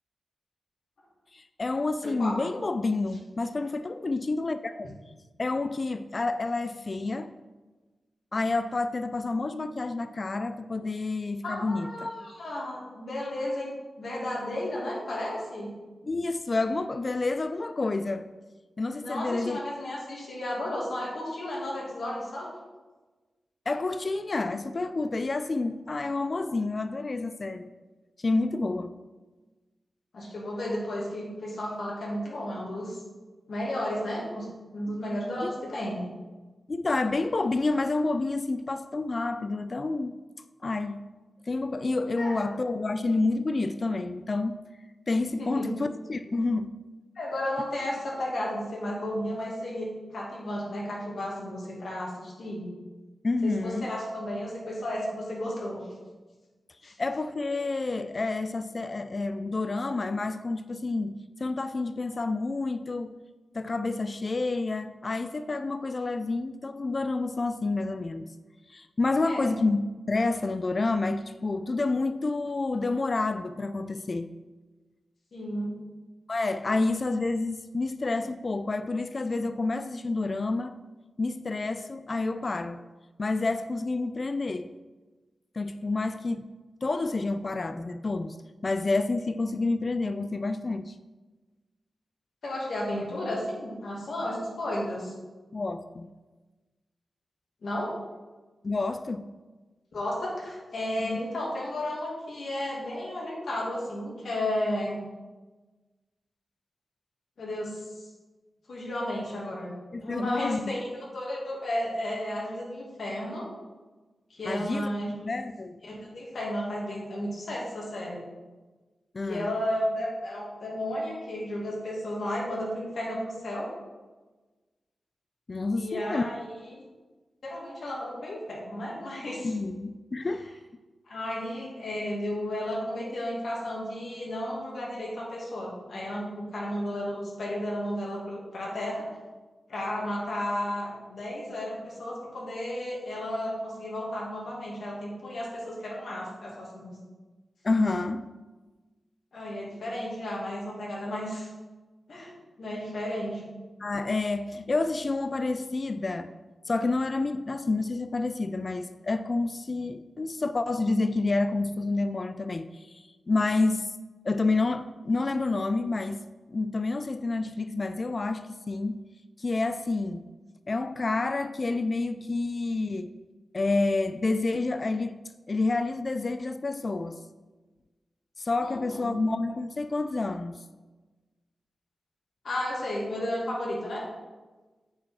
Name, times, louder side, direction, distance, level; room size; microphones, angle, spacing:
voice 1, 1.3-4.9 5.4-7.3 8.3-12.1 16.0-18.3 18.8-19.6 23.7-27.7 28.2-28.9 35.4-35.5 36.7-40.2 40.6-41.1 41.5-44.6 45.1-46.7 53.2-53.9 56.8-63.2 63.5-68.3 68.7-74.3 76.3-80.8 81.2-82.8 83.2-84.7 85.5-86.5 86.8-88.4 88.6-90.9 95.5-96.1 98.6-99.3 101.0-101.2 109.9-110.7 114.4-114.9 115.2-115.8 119.1-119.5 125.5-126.3 129.4-130.5 147.6-148.3 153.8-156.3 156.7-163.9 164.2-169.0 169.4-170.2 170.7-173.1 173.5-175.2 175.5-177.2 178.4-180.6, left 3 dB, 45° left, 0.3 m, -29 dB
voice 2, 2.0-2.4 11.4-15.7 19.0-22.5 30.1-33.0 33.5-34.5 34.7-36.0 42.2-42.5 45.4-45.8 47.2-52.6 53.4-55.8 56.8-56.9 69.2-69.5 75.3-75.7 92.4-95.1 97.6-97.9 99.9-105.0 107.4-107.9 108.7-109.7 110.0-113.5 114.3-115.1 115.8-118.2 119.2-123.7 125.7-126.9 127.4-129.5 131.1-139.1 139.7-147.0 149.3-151.5 152.1-152.3 152.6-153.4 178.6-179.1 182.4-184.0, left 1 dB, 75° left, 2.3 m, -33 dB
8.4 x 4.8 x 3.6 m
cardioid pair, 65°, 0 cm